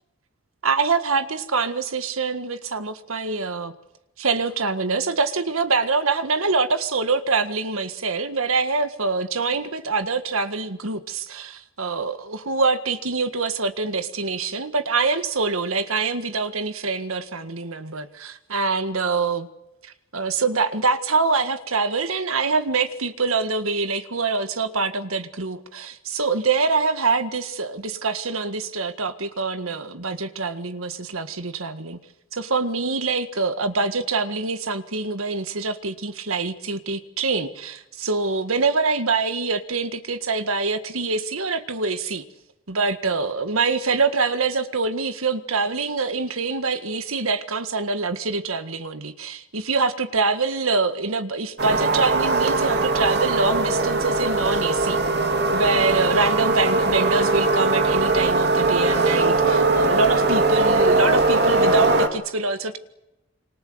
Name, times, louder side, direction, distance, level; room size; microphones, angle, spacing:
voice 1, 0.6-3.7 4.2-19.5 19.8-32.0 32.3-42.2 42.7-55.0 55.5-62.8, right 4 dB, 80° right, 1.8 m, -25 dB
sound 1, 51.6-62.1, right 2 dB, 50° right, 2.7 m, -20 dB
27.0 x 25.5 x 8.0 m
head